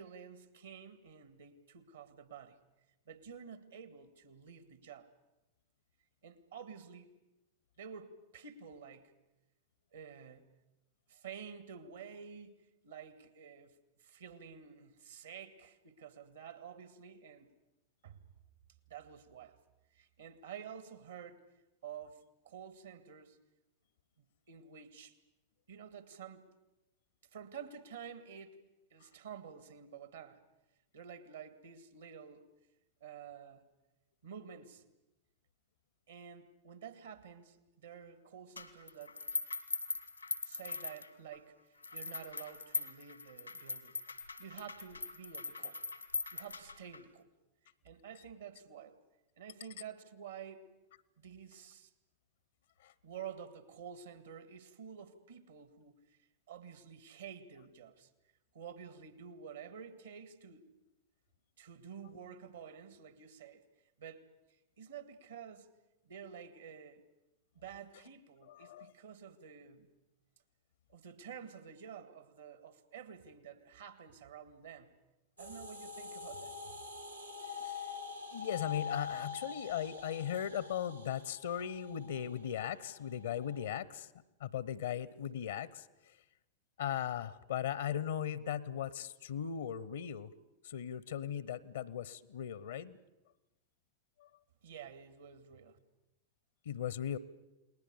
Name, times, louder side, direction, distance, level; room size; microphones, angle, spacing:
voice 1, 0.0-2.6 3.1-5.1 6.2-7.1 7.8-9.2 9.9-10.5 11.1-17.5 18.0-18.3 18.9-19.6 19.9-21.5 21.8-23.4 24.2-25.2 25.7-26.5 27.3-28.6 28.9-30.5 30.9-32.4 33.0-33.7 34.2-34.8 36.1-39.2 40.5-41.5 41.9-44.0 44.4-45.8 46.3-47.3 47.8-49.0 49.4-50.7 51.2-51.9 53.0-56.0 56.5-58.1 58.5-60.7 61.6-63.6 64.0-64.2 64.8-65.7 66.0-67.0 67.5-70.0 70.9-74.9 75.4-76.7 94.6-95.8, right 7 dB, 65° right, 1.9 m, -50 dB
sound 1, 38.6-41.4 41.8-47.0, left 3 dB, 85° left, 1.7 m, -40 dB
voice 2, 68.5-68.9 77.4-77.9 78.3-84.1 84.4-86.2 86.8-90.3 90.6-93.0 94.2-94.3 96.6-97.2, left 9 dB, 65° left, 0.9 m, -38 dB
sound 2, 75.4-83.7, left 6 dB, 85° right, 1.4 m, -45 dB
29.5 x 20.0 x 7.0 m
figure-of-eight pair, 90°, 0 cm